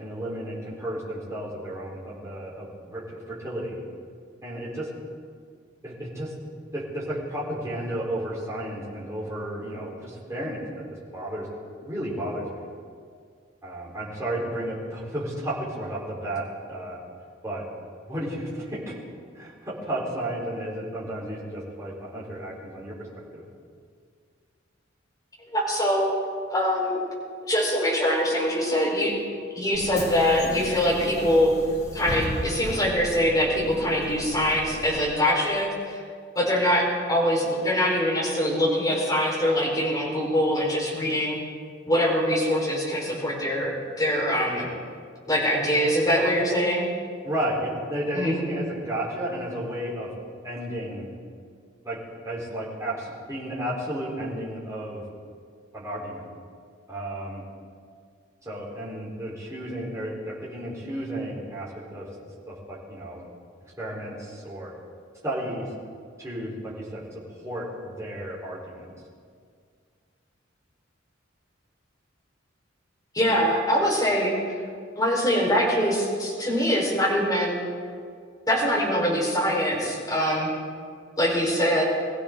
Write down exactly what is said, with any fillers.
and the women and can purge themselves of their own of the of fertility, and it just it, it just there's like a propaganda over science and over you know just fairness that this bothers really bothers me. Um, I'm sorry to bring up those topics right off the bat, uh, but what do you think about science and is it sometimes used to justify unfair actions on your perspective? Yeah, so um, just to make sure I understand what you said, you you said that you feel like people kind of, it seems like you're saying that people kind of use science as a gotcha, but they're not always, they're not even necessarily looking at science, they're like getting on Google and just reading whatever resources can support their, their um, like ideas. Is that what you're saying? Right, they're, they're using it as a gotcha and as a way of ending, like, as like abs being the absolute ending of an argument. Um, so, and they're choosing, they're, they're picking and choosing aspects of, of like, you know, experiments or studies to, like you said, support their arguments. Yeah, I would say, honestly, in that case, to me, it's not even, that's not even really science. Um, like you said,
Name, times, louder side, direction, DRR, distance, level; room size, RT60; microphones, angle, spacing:
voice 1, 0.0-3.8 4.4-4.9 5.8-6.3 6.7-10.6 11.1-11.5 11.8-12.6 13.6-17.0 17.4-17.7 18.1-19.0 19.3-22.9 23.3-23.4 47.2-50.1 50.4-51.1 51.8-52.0 52.2-55.0 55.7-56.2 56.9-57.4 58.4-62.0 62.5-63.2 63.6-64.7 65.2-65.7 66.2-68.8, right 1 dB, 15° right, -7 dB, 4.3 m, -33 dB
voice 2, 25.5-26.1 26.5-27.0 27.5-29.1 29.5-31.6 31.9-36.0 36.3-41.4 41.9-44.7 45.3-46.9 48.1-48.4 73.1-74.3 75.0-77.6 78.5-80.5 81.2-81.8, equal, 20° left, -5 dB, 4.7 m, -23 dB
Bus / Engine, 29.7-34.9, equal, 55° left, 3.9 m, -36 dB
23.0 x 15.5 x 4.0 m, 2.1 s
head